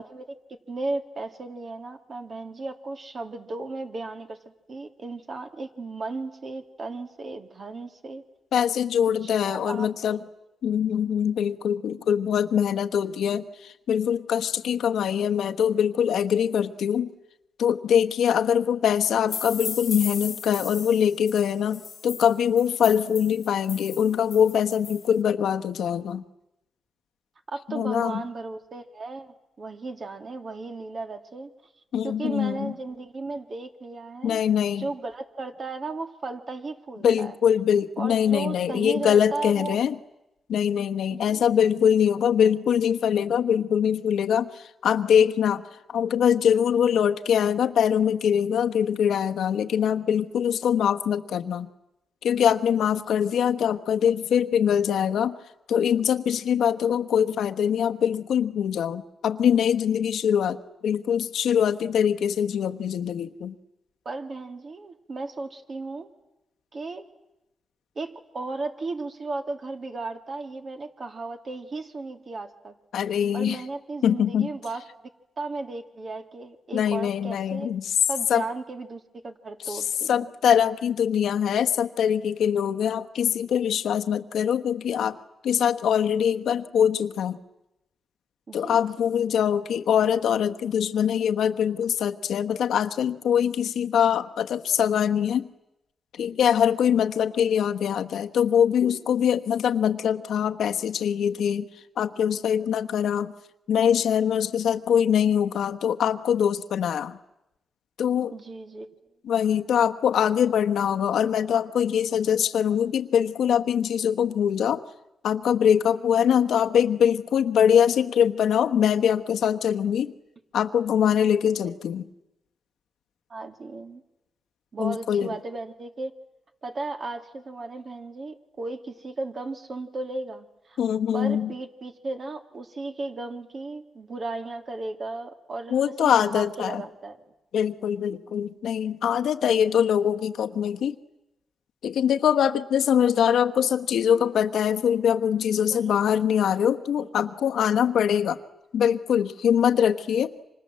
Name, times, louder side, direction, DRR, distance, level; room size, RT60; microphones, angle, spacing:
voice 1, 0.0-4.4 4.7-8.2 9.1-9.9 22.8-22.9 25.4-25.5 27.5-31.5 32.0-34.4 34.8-37.4 38.0-39.8 41.1-41.5 52.9-53.1 64.0-66.1 66.7-67.1 68.0-72.7 73.3-74.9 75.4-77.7 78.1-80.3 88.5-88.8 89.1-89.2 108.3-108.9 121.6-121.8 123.3-124.0 124.7-126.1 126.6-130.8 131.1-137.3 145.7-146.0 147.0-147.1 150.1-150.3, right 3 dB, 45° right, 6 dB, 2.5 m, -35 dB
voice 2, 8.5-10.2 10.6-17.1 17.6-26.2 27.7-28.2 31.9-32.7 34.2-34.9 37.0-39.9 40.5-45.6 45.9-51.7 52.2-55.4 55.7-63.5 72.9-73.6 74.0-74.5 76.7-78.0 78.3-78.4 79.7-79.8 80.1-85.2 85.4-87.4 88.5-95.5 96.1-101.7 102.0-103.3 103.7-107.2 108.0-108.3 109.2-114.8 115.2-120.1 120.5-122.0 124.8-125.3 130.8-131.5 135.7-136.8 137.5-140.9 141.8-148.4 148.7-150.3, left 8 dB, 90° left, 7 dB, 1.2 m, -23 dB
sound 1, 19.3-25.1, left 6 dB, 55° left, 1.1 m, -36 dB
29.5 x 26.5 x 7.6 m, 0.93 s
cardioid pair, 115°, 0 cm